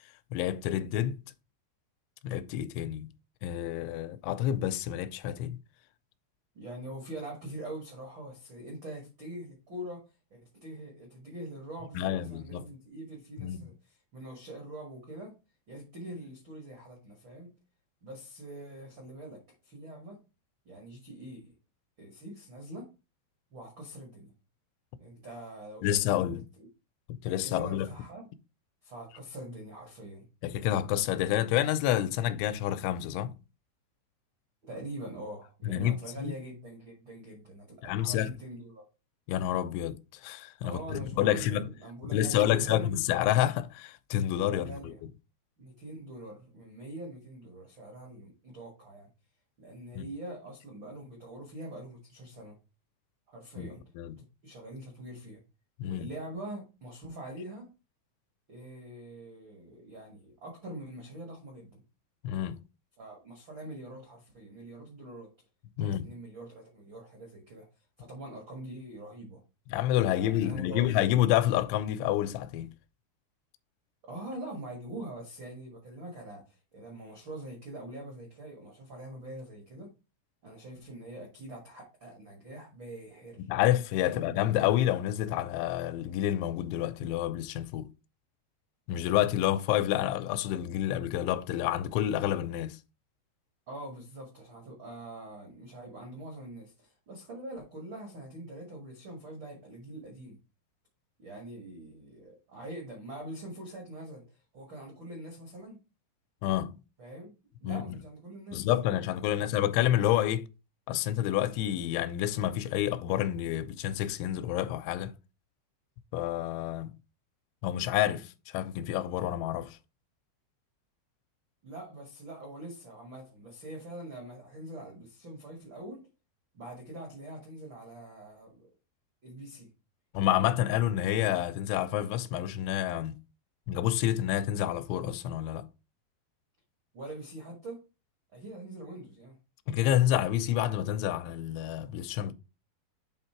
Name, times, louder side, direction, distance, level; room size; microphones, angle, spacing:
voice 1, 0.3-1.2 2.2-3.1 3.4-5.6 12.0-12.7 13.4-13.6 25.8-26.4 27.2-27.9 30.4-33.4 35.6-36.3 37.8-38.3 39.3-40.0 40.2-41.7 42.0-44.9 49.9-50.1 53.6-53.7 54.0-54.2 55.8-56.1 62.2-62.6 65.8-66.1 69.7-72.7 83.5-87.9 88.9-92.8 106.4-106.8 107.6-107.8 108.5-110.5 110.9-115.1 116.1-116.9 117.6-119.8 130.1-133.2 133.7-135.7 139.7-142.3, left 12 dB, 90° left, 2.9 m, -29 dB
voice 2, 6.5-10.0 10.3-15.3 15.7-17.5 18.0-20.2 20.6-21.5 22.0-22.9 23.5-24.3 25.0-26.7 27.4-28.2 28.8-30.3 34.6-38.8 40.6-42.9 44.4-45.0 45.6-49.1 49.6-52.6 53.3-53.8 54.2-55.4 55.8-57.7 58.5-61.8 63.0-65.3 65.8-67.7 68.0-69.4 70.1-70.9 74.0-79.9 80.4-83.5 84.1-84.4 93.7-100.3 101.2-105.8 107.0-107.3 107.6-108.7 109.3-109.7 121.6-126.0 126.5-128.7 129.2-129.7 136.9-137.8 138.3-139.4, right 1 dB, 75° right, 1.1 m, -44 dB
8.4 x 3.6 x 4.4 m
omnidirectional pair, 5.2 m